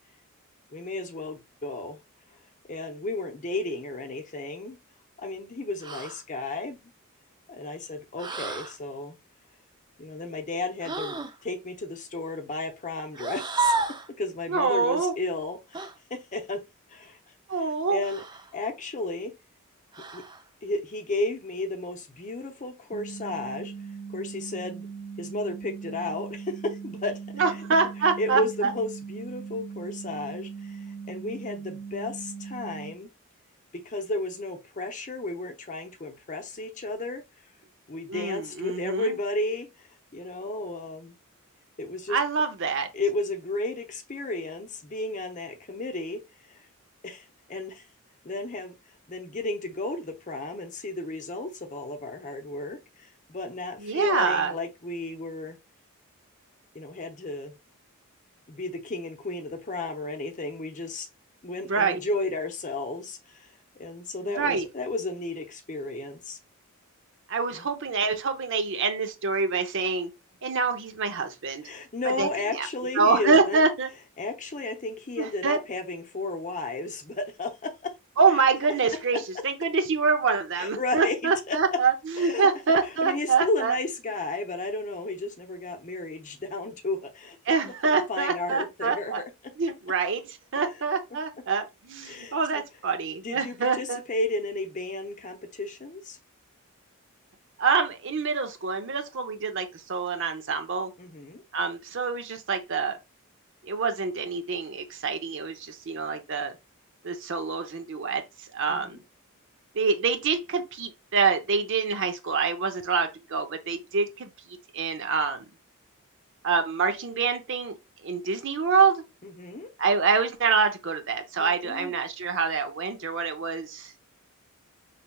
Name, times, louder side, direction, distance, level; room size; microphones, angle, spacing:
voice 1, 0.7-2.0 2.7-4.8 5.2-6.9 7.5-9.2 10.0-13.7 14.2-16.6 16.9-17.2 17.9-18.2 18.5-19.3 20.1-20.2 20.6-23.7 24.1-24.9 25.2-27.2 28.2-33.1 33.8-37.2 37.9-39.7 40.1-41.1 41.8-42.2 42.9-46.2 46.5-46.6 47.0-47.8 48.2-48.7 49.1-55.6 56.7-57.6 58.5-61.1 61.4-66.4 67.5-67.7 71.6-73.6 74.2-77.9 79.1-79.2 80.5-81.8 82.2-82.5 82.8-87.4 87.9-89.5 90.5-90.7 92.0-92.6 93.2-96.2 101.0-101.4 108.7-109.0 119.2-119.7 121.4-121.9, left 2 dB, 35° left, 0.7 m, -33 dB
sound 1, 5.8-6.2 8.2-8.8 10.8-11.4 13.1-14.1 15.7-15.9 18.0-18.5 19.9-20.4, right 3 dB, 20° right, 0.4 m, -31 dB
voice 2, 14.5-15.1 17.5-18.0 27.4-28.7 38.1-39.1 42.1-42.9 53.8-54.5 61.6-62.0 64.2-64.6 67.3-70.1 70.4-71.6 72.2-72.7 72.9-73.9 75.2-75.6 78.2-83.8 87.5-89.2 89.6-94.0 97.6-100.9 101.5-103.0 103.6-106.5 107.0-108.2 108.5-109.0 109.7-115.4 116.4-117.8 118.0-119.0 119.8-123.9, right 4 dB, 60° right, 0.7 m, -26 dB
sound 2, 22.9-32.9, right 5 dB, 10° left, 0.8 m, -40 dB
5.7 x 3.3 x 2.3 m
head